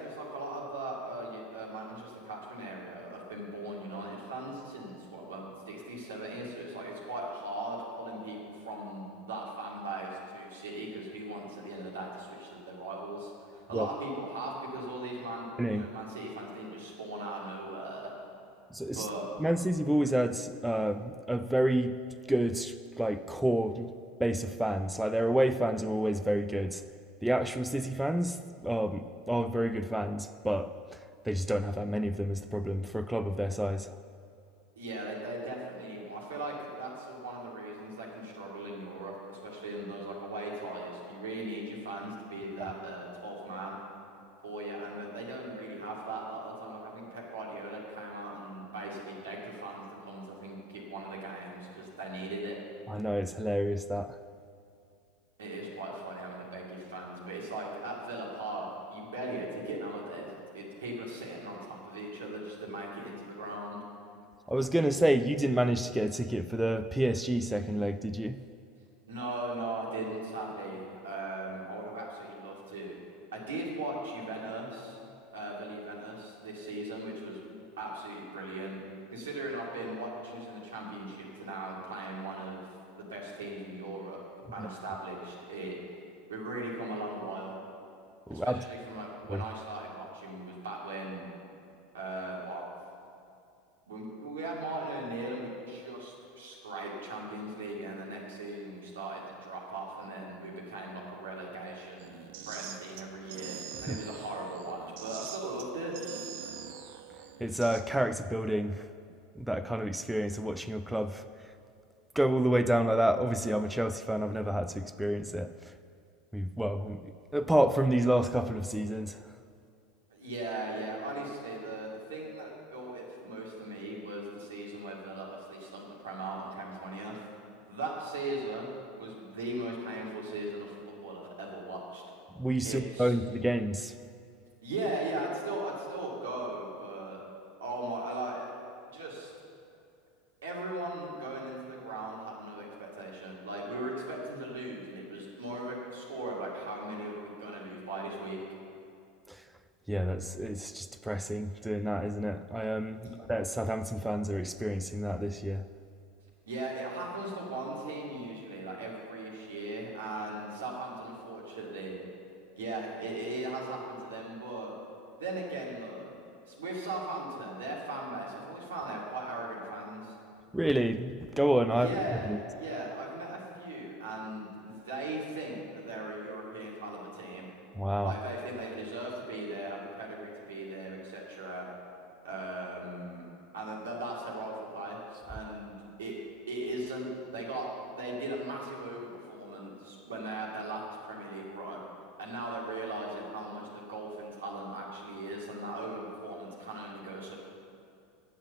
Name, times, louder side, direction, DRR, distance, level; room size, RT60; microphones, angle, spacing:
voice 1, 0.0-18.1 18.9-19.2 34.8-43.8 44.4-52.6 55.4-63.8 69.1-73.0 73.3-75.0 75.3-77.4 77.8-78.8 79.1-82.6 83.0-84.2 84.5-85.8 86.3-87.5 88.3-91.2 91.9-92.6 93.9-102.2 102.5-103.5 103.8-105.9 120.1-127.3 127.7-128.7 129.0-132.0 132.6-133.1 134.6-137.2 137.6-138.5 138.9-139.3 140.4-148.4 153.0-153.1 156.5-162.0 162.6-164.7 165.2-166.1 166.5-170.1 171.7-177.4 178.0-181.7 182.2-183.2 183.5-186.2 186.5-187.1 187.3-191.8 192.2-197.4, right 2 dB, 80° right, -2 dB, 2.2 m, -39 dB
voice 2, 18.7-19.1 19.4-22.0 22.3-23.9 24.2-26.8 27.2-31.0 31.2-34.0 52.9-54.2 64.5-68.5 84.6-84.7 88.3-88.6 89.3-89.4 103.9-104.0 107.4-108.9 109.4-111.2 112.2-115.7 116.3-119.2 132.3-134.0 149.3-149.4 149.9-155.7 170.5-171.9 172.3-172.4 177.8-178.2, right 1 dB, 5° right, 10 dB, 0.4 m, -29 dB
sound 1, 102.0-107.8, right 8 dB, 65° right, 0.7 m, -44 dB
9.9 x 7.5 x 6.8 m, 2.5 s
hypercardioid pair, 85°, 0 cm